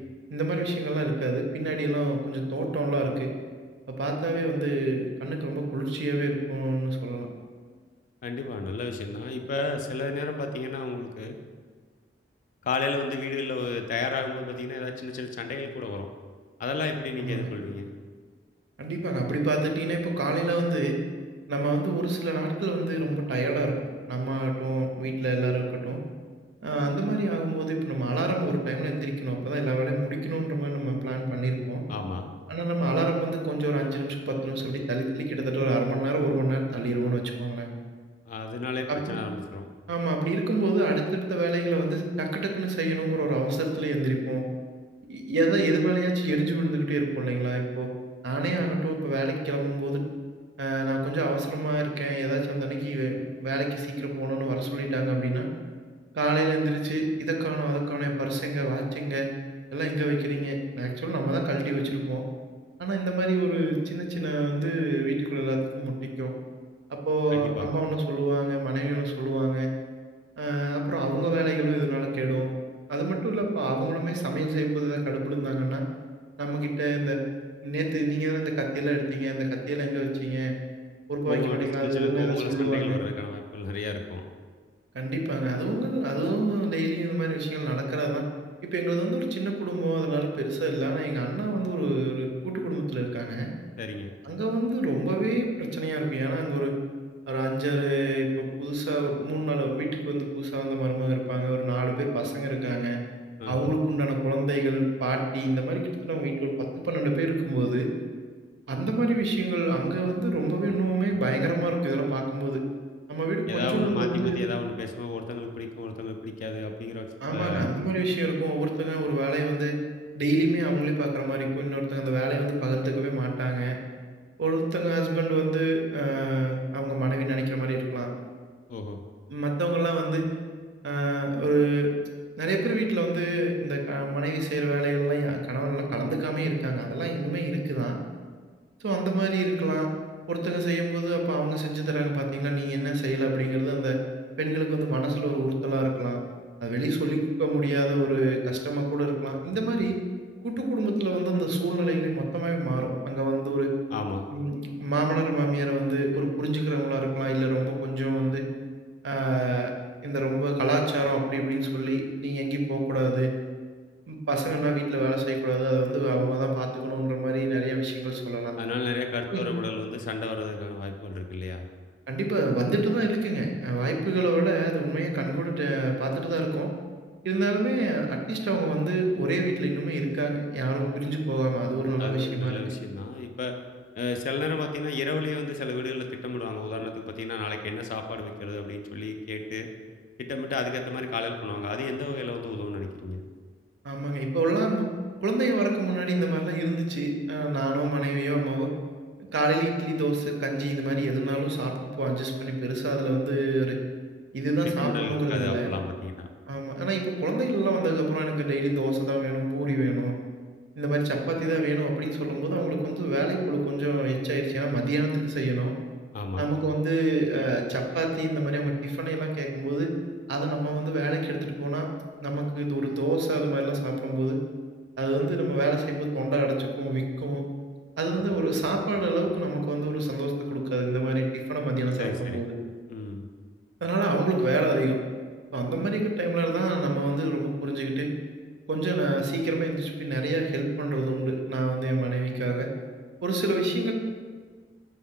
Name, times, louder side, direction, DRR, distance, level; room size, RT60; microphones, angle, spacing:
voice 1, 0.3-3.3 3.9-7.3 17.2-17.5 18.8-21.0 21.5-23.8 24.1-26.0 26.6-31.9 32.5-37.7 38.9-39.2 39.9-44.5 45.0-47.9 48.2-50.0 50.6-55.5 56.1-59.3 59.7-62.2 62.8-66.3 66.9-69.7 70.4-72.5 72.9-75.8 76.4-77.2 77.6-80.6 81.1-83.0 84.9-88.3 88.6-93.5 94.2-96.8 97.3-103.0 103.5-107.9 108.7-112.6 113.1-114.4 117.2-119.8 120.2-123.8 124.4-128.1 129.3-130.3 130.8-131.9 132.4-138.0 138.8-139.9 140.3-144.0 144.4-146.2 146.6-150.0 150.4-153.7 154.3-158.4 159.0-159.7 160.0-163.3 164.1-168.6 169.3-169.5 172.1-176.7 177.2-182.6 193.8-194.8 195.2-198.7 199.3-203.8 204.3-205.7 206.5-210.2 210.8-215.8 216.4-220.0 220.3-221.9 222.2-224.4 225.0-227.4 228.0-232.5 233.8-235.0 235.5-238.1 238.7-242.7 243.2-243.9, right 2 dB, 75° right, 3 dB, 0.5 m, -27 dB
voice 2, 8.2-11.4 12.6-16.1 16.6-17.9 31.9-32.3 38.3-39.7 67.3-67.7 81.3-84.2 93.8-94.1 103.4-103.7 113.5-117.7 128.7-129.0 153.9-154.3 168.6-171.7 182.0-183.5 184.0-189.7 190.2-193.2 204.6-206.3 216.1-216.5 232.0-232.4 232.9-233.2, left 3 dB, 45° left, 7 dB, 0.3 m, -32 dB
5.2 x 2.1 x 3.6 m, 1.5 s
head